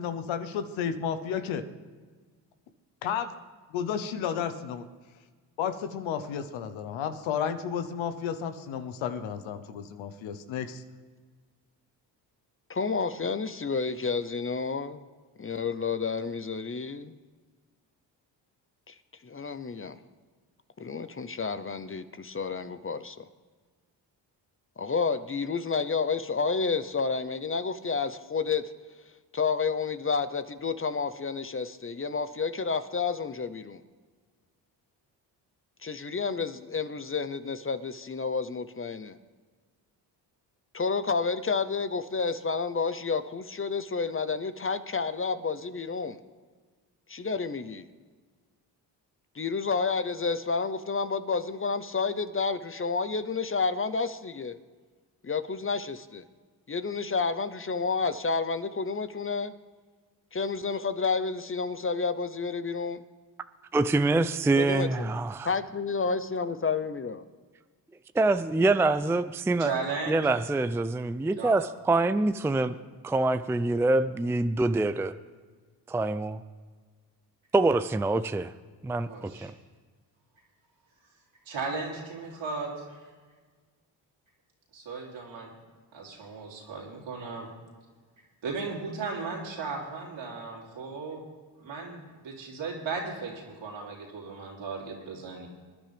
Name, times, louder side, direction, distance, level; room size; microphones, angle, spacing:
voice 1, 0.0-1.6 3.0-3.3 3.7-4.8 5.6-10.8, left 8 dB, 85° left, 1.0 m, -32 dB
voice 2, 12.7-15.0 15.4-17.1 18.9-19.0 19.2-20.0 20.8-23.3 24.8-28.6 29.3-33.8 35.8-39.2 40.7-46.2 47.1-47.9 49.3-54.6 55.2-56.2 56.7-59.5 60.3-63.0 64.6-65.2 65.4-67.2, left 5 dB, 30° left, 0.8 m, -30 dB
voice 3, 63.7-65.5 68.1-69.7 70.1-72.8 73.0-75.1 75.9-76.4 77.5-78.5 78.8-79.5, right 2 dB, 5° right, 0.4 m, -25 dB
voice 4, 69.6-70.2 71.4-71.6 79.1-79.5 81.5-83.0 84.7-85.5 85.9-87.5 88.4-91.2 91.6-95.5, right 4 dB, 75° right, 3.3 m, -36 dB
21.0 x 10.0 x 3.5 m
supercardioid pair, 55°, 46 cm